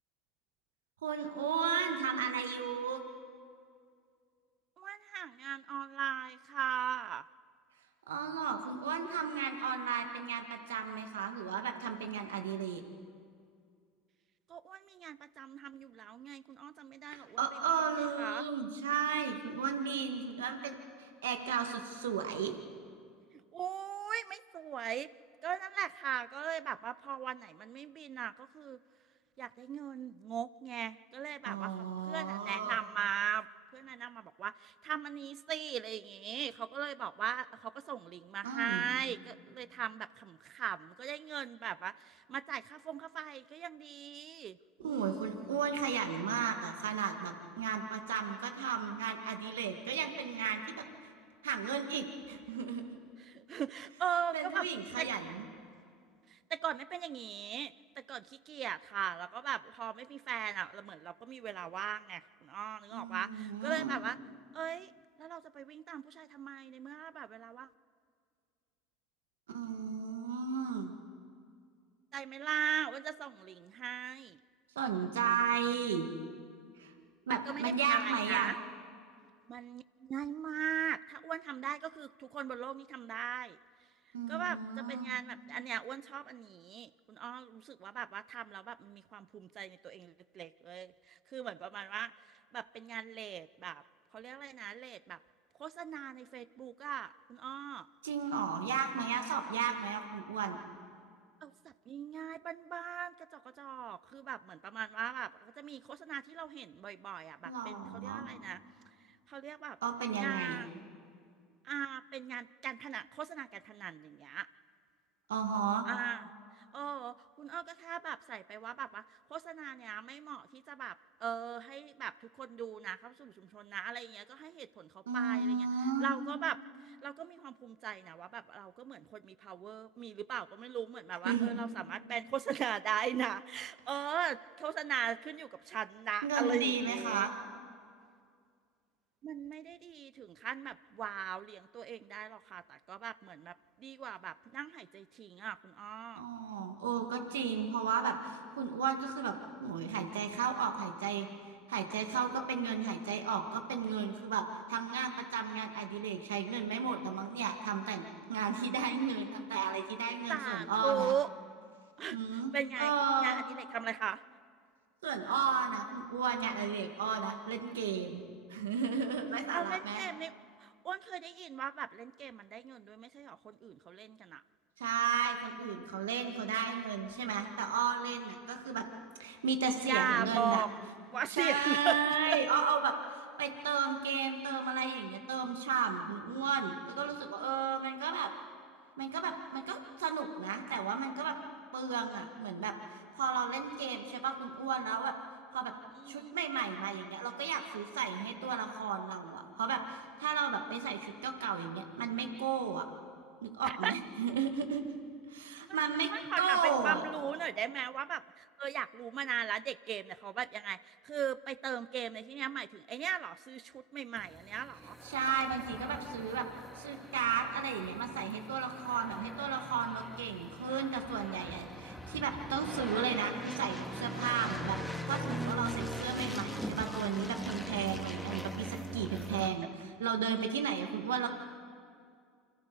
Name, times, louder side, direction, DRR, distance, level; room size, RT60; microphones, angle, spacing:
voice 1, 1.0-3.0 8.1-12.8 17.1-22.5 31.4-32.8 38.4-38.8 44.8-50.8 51.4-52.8 54.3-55.5 62.9-63.9 69.5-70.9 74.8-76.1 76.8-76.9 77.3-78.5 84.1-85.2 98.0-100.6 107.4-108.3 109.8-110.6 115.3-115.9 125.1-126.3 131.2-131.6 133.9-134.0 136.2-137.3 146.2-158.0 158.3-161.1 162.1-163.4 165.0-168.2 168.5-170.0 174.8-178.9 179.2-180.6 181.3-188.3 189.0-191.3 191.7-195.1 195.5-195.7 196.1-202.8 203.4-204.8 205.3-206.1 206.4-207.0 215.0-216.4 216.8-231.3, right 7 dB, 85° right, 6 dB, 1.8 m, -34 dB
voice 2, 4.8-7.2 14.5-17.4 18.2-18.5 23.3-25.1 25.4-28.8 29.4-33.5 33.7-45.5 53.2-54.7 55.0-55.1 56.3-57.7 58.1-64.2 64.5-64.9 65.2-67.7 72.1-74.4 77.3-78.6 79.5-83.6 84.3-92.1 92.5-93.8 94.1-95.2 95.6-97.9 101.4-108.6 109.3-109.8 110.1-110.7 111.6-114.5 115.9-116.2 116.6-119.0 119.3-121.0 121.2-125.7 126.0-126.6 126.9-137.3 139.2-146.2 147.0-147.2 160.3-161.3 162.0-162.9 163.2-164.2 169.5-170.3 170.6-174.4 179.9-180.7 181.1-182.4 196.0-196.4 203.6-203.9 206.1-215.0, right 9 dB, 45° right, 17 dB, 0.6 m, -39 dB
sound 1, 214.2-229.5, equal, ahead, 1.9 m, -42 dB
28.5 x 26.0 x 4.0 m, 2.2 s
hypercardioid pair, 75°, 0 cm